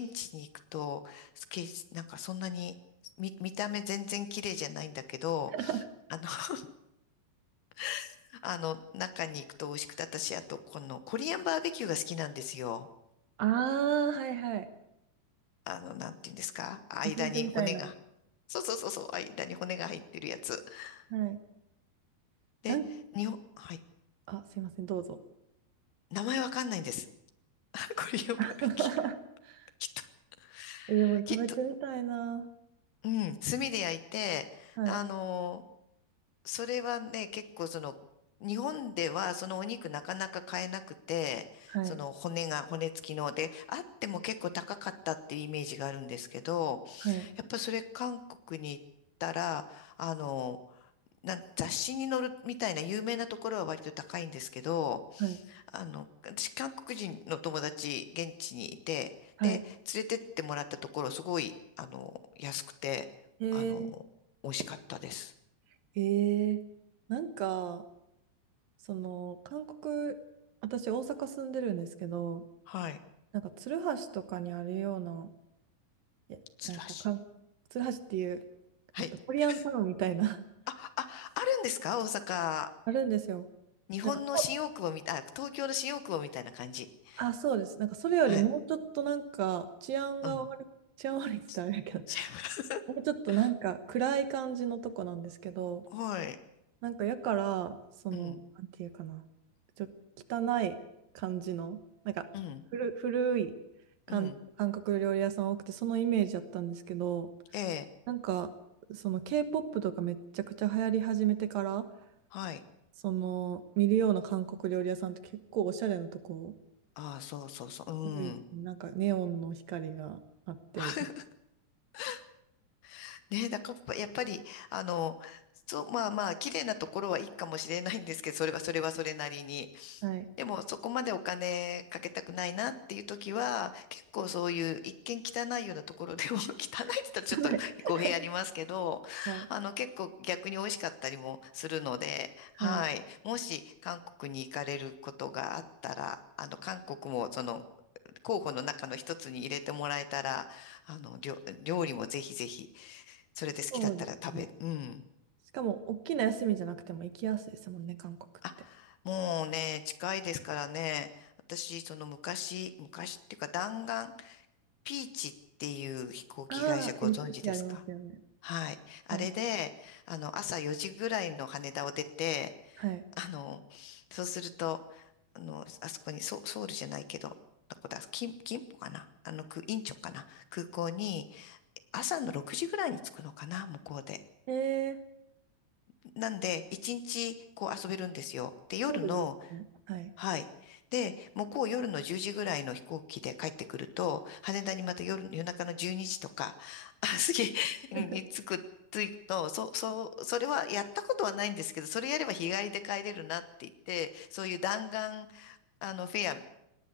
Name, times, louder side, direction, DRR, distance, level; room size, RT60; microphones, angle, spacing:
voice 1, 0.0-2.7 3.2-5.8 6.1-6.7 7.8-8.1 8.4-10.4 10.7-12.9 15.7-17.9 18.5-21.0 22.6-22.8 23.2-23.8 26.1-27.1 27.7-28.4 28.8-28.9 30.0-30.1 30.4-31.4 33.0-35.6 36.5-37.9 38.4-40.8 41.1-48.2 48.5-48.8 49.2-50.8 51.2-55.4 55.7-59.6 59.9-60.6 60.9-63.1 63.5-63.9 64.4-65.3 72.7-73.0 76.6-77.1 78.9-79.1 79.5-79.6 80.8-82.7 83.9-87.2 88.3-88.4 90.2-90.5 91.5-91.6 92.1-92.8 93.3-93.4 95.9-96.4 98.1-98.4 102.3-102.6 104.1-104.4 107.5-107.9 112.3-112.6 117.0-118.4 120.8-121.2 121.9-122.2 122.8-125.4 125.7-130.0 130.4-147.6 148.2-155.0 158.4-164.4 164.9-165.3 165.6-167.8 168.4-172.8 173.2-175.1 175.4-177.3 177.9-181.6 181.9-184.2 186.2-189.4 190.2-198.6 198.9-206.5, left 10 dB, 80° left, 12 dB, 3.1 m, -36 dB
voice 2, 5.5-5.8 13.4-14.7 17.2-17.9 21.1-21.4 22.7-22.9 24.3-25.2 28.4-29.2 29.4-29.7 30.9-32.5 34.8-35.0 41.7-42.0 47.0-47.3 55.2-55.4 59.4-59.6 63.4-63.9 66.0-66.6 67.1-67.8 68.9-70.2 70.6-72.4 73.3-75.3 76.3-76.4 76.6-77.2 77.7-78.4 79.3-80.4 82.9-83.5 84.3-84.4 87.2-90.6 91.0-92.2 93.0-95.9 96.8-97.8 98.0-99.2 99.8-99.9 100.3-100.8 101.1-101.8 102.1-102.3 102.7-103.5 104.1-104.3 104.6-107.3 108.1-108.5 108.9-111.9 113.0-115.2 115.5-116.5 118.0-120.2 120.5-120.9 130.0-130.3 137.3-137.6 138.0-138.1 139.3-139.5 142.6-142.8 153.7-154.5 155.5-158.2 166.5-168.2 169.1-169.3 172.8-173.0 184.5-185.0 188.9-189.2 189.5-190.1 197.9-198.2, right 10 dB, 70° right, 11 dB, 2.9 m, -32 dB
19.0 x 18.0 x 8.3 m, 0.82 s
omnidirectional pair, 4.5 m